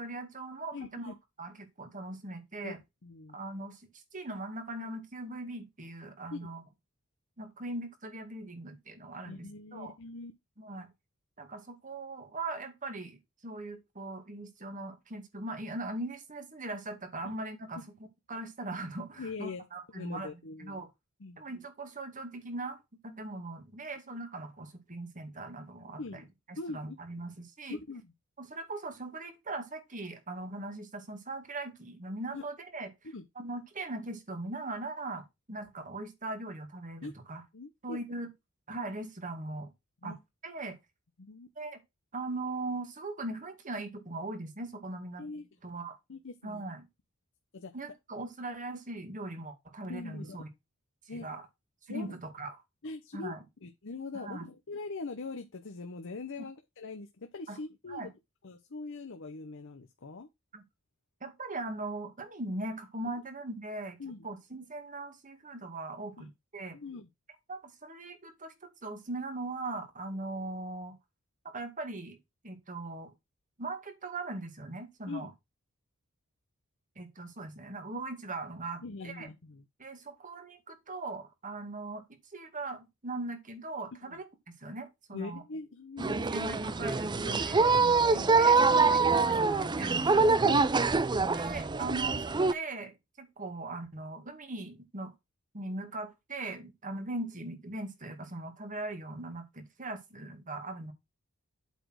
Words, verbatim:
クリア町も建物が結構楽しめて、うん、あの、シティの真ん中にあの キューブイビー っていう、あの、うん、クイーンビクトリアビルディングっていうのがあるんですけど、はい。なんかそこはやっぱりそういうこうイギリス町の建築、まあいやなんかイギリスに住んでらっしゃったからあんまりなんかそこからしたらあのどうかなっていうのもあるんですけど、でも一応こう象徴的な建物でその中のこうショッピングセンターなどもあったり、レストランもありますし、それこそ食で言ったらさっきあのお話ししたそのサーキュラー駅の港で、あの綺麗な景色を見ながらなんかオイスター料理を食べるとか、そういうはいレストランもあって。で、あのー、すごくね、雰囲気がいいところが多いですね、そこの港は。いいですね。はい。で、オーストラリアらしい料理も食べれるんで、そういうチが、シュリンプとか。はい。なるほど。オーストラリアの料理って私もう全然分かってないんですけど、やっぱりシーフードとかそういうのが有名なんですか？やっぱりあの、海にね、囲まれてるんで、結構新鮮なシーフードが多くって、なんかそれでいくと一つおすすめなのは、あのー、なんかやっぱり、えっと、マーケットがあるんですよね。その、うん、えっと、そうですね。なんか魚市場があって、うん、で、そこに行くと、あの、市場なんだけど、食べれるんですよね。その、えー、で、結構、あの、海の、に向かって、あの、ベンチ、ベンチというか、その、食べられるようななってるテラスがあるの。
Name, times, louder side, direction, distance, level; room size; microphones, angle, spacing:
voice 1, 0.0-2.8 3.3-6.6 7.4-9.5 9.7-9.9 10.6-10.9 11.4-17.8 18.3-20.3 20.6-20.9 21.4-22.8 23.0-27.8 28.4-32.9 33.4-37.4 37.8-38.3 38.7-39.7 40.0-40.2 40.4-40.8 41.6-41.8 42.1-45.2 45.6-46.0 46.4-46.9 47.7-50.5 51.1-51.4 51.9-52.6 53.1-53.4 54.1-54.5 57.5-57.6 57.9-58.1 60.5-60.6 61.2-64.0 64.2-66.8 67.5-68.5 68.8-71.0 71.4-72.2 72.4-73.1 73.6-75.3 77.0-79.3 79.8-84.3 84.6-85.4 86.1-88.6 88.9-90.3 91.3-95.1 95.5-100.9, right 2 dB, 40° right, 2.1 m, -40 dB
voice 2, 0.7-1.1 2.6-2.7 3.0-3.4 6.3-6.5 9.3-10.3 17.2-17.3 19.2-20.8 21.2-21.4 26.0-26.3 26.6-27.2 27.7-28.0 32.3-32.4 33.1-33.2 37.0-37.1 37.5-38.0 40.0-40.2 41.2-41.5 45.2-45.5 46.1-46.6 47.5-47.7 49.9-50.4 51.1-51.4 51.9-52.2 52.8-53.3 53.6-58.1 58.4-60.3 64.0-64.2 66.2-66.3 66.7-67.1 75.1-75.3 78.8-79.6 83.9-84.0 85.1-86.3 87.2-87.4 88.0-88.3 88.8-89.0 90.4-90.7, left 3 dB, 60° left, 0.8 m, -42 dB
sound 1, 86.0-92.5, right 4 dB, 20° right, 0.5 m, -25 dB
8.1 x 4.2 x 6.3 m
head